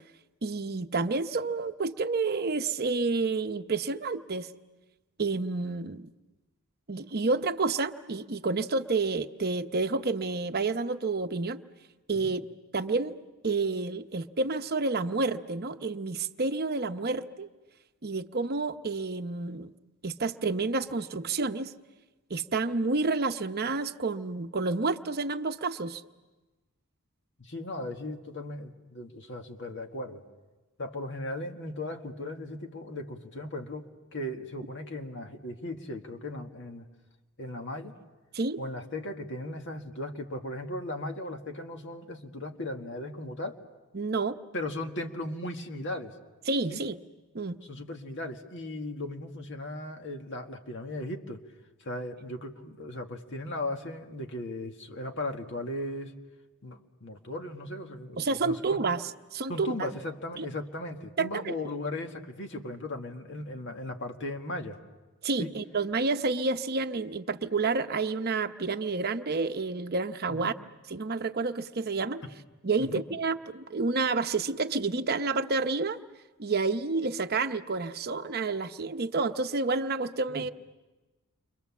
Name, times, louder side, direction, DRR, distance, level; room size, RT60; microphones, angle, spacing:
voice 1, 0.4-4.5 5.2-6.1 6.9-11.6 12.1-12.4 12.7-13.2 13.4-17.5 18.0-19.7 20.0-21.7 22.3-26.0 38.3-38.6 43.9-44.4 46.5-47.0 47.3-47.6 58.2-59.0 59.3-59.9 60.4-60.5 61.2-61.5 65.2-70.5 70.9-72.2 72.6-76.0 76.4-80.5, right 3 dB, 45° right, 8 dB, 0.8 m, -29 dB
voice 2, 27.4-30.2 30.8-36.9 37.4-38.0 38.6-43.6 44.5-46.1 46.7-46.8 47.6-51.4 51.8-56.1 56.6-58.8 59.5-64.8 65.4-65.5 70.3-70.5 72.8-73.0 80.3-80.5, left 1 dB, 55° left, 4 dB, 1.8 m, -37 dB
29.5 x 24.5 x 7.2 m, 1.2 s
head